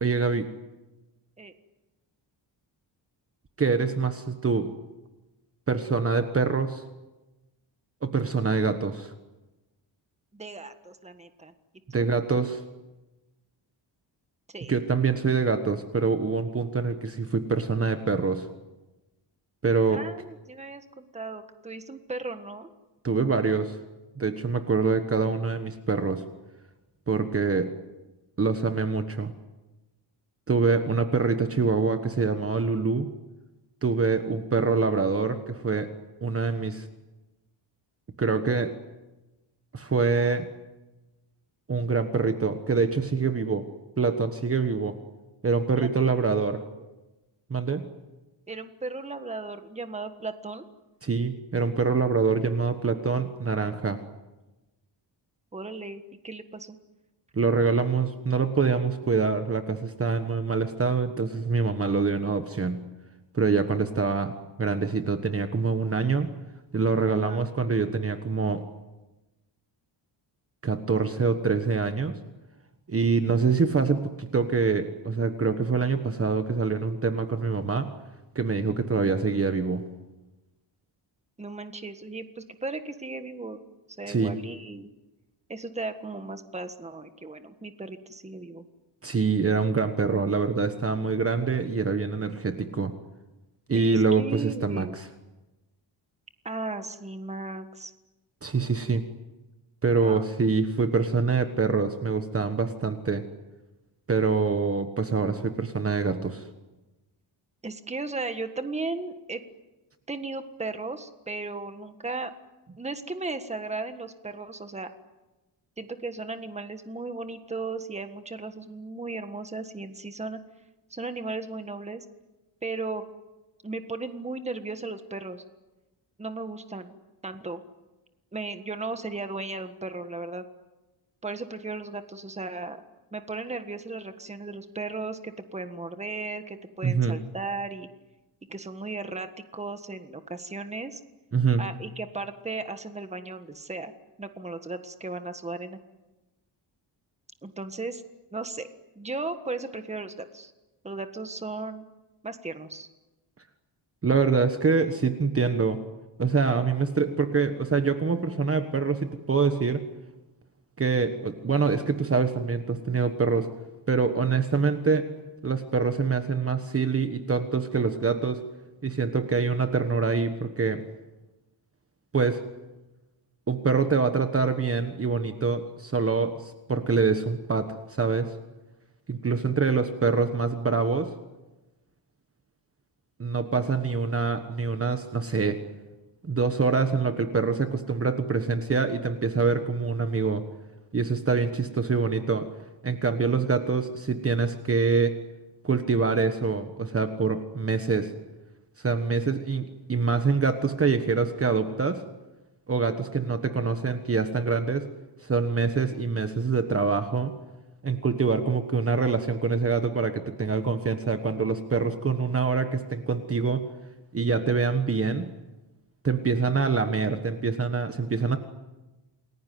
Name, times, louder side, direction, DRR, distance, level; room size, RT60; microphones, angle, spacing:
voice 1, 0.0-0.5 3.6-4.7 5.7-6.8 8.0-9.1 11.9-12.6 14.7-18.5 19.6-20.0 23.0-23.8 24.2-26.2 27.1-27.7 28.4-29.3 30.5-33.1 33.8-35.9 36.2-36.9 38.2-38.7 39.7-40.5 41.7-43.6 44.0-45.0 45.4-46.6 47.5-47.9 51.0-54.0 57.4-62.8 63.3-64.3 64.6-66.3 66.7-68.6 70.6-72.2 72.9-77.9 78.3-79.8 84.1-84.3 89.0-92.9 93.7-95.1 98.4-99.0 99.8-103.2 104.1-106.5 136.8-137.2 141.3-141.6 154.0-155.8 156.2-159.9 160.8-163.5 163.9-165.1 165.4-168.4 168.8-170.8 172.1-172.4 173.5-178.3 179.1-181.1 183.2-185.6 186.3-190.4 190.9-192.5 192.8-195.1 195.6-198.1 198.8-202.0 202.7-204.9 205.2-207.4 207.8-213.7 214.1-215.3 216.0-218.4, right 4 dB, 30° right, 7 dB, 1.4 m, -25 dB
voice 2, 10.3-11.5 11.9-12.1 14.5-14.8 19.9-22.7 45.8-46.1 46.5-46.8 48.5-50.6 55.5-56.8 67.1-67.4 81.4-83.6 84.0-84.9 85.5-88.6 93.7-94.9 96.4-97.9 100.0-100.2 107.6-109.4 110.1-112.3 112.8-114.9 115.8-120.4 120.9-122.0 122.6-123.0 123.6-125.4 126.2-126.9 127.2-127.6 128.3-130.4 131.2-132.8 133.1-137.9 138.5-141.0 141.6-143.9 144.2-145.8 147.4-148.0 148.3-148.7 148.9-150.5 150.8-151.8 152.2-152.9, right 3 dB, 15° right, 8 dB, 1.6 m, -36 dB
29.0 x 20.5 x 9.4 m, 1.1 s
wide cardioid pair, 165°, 46 cm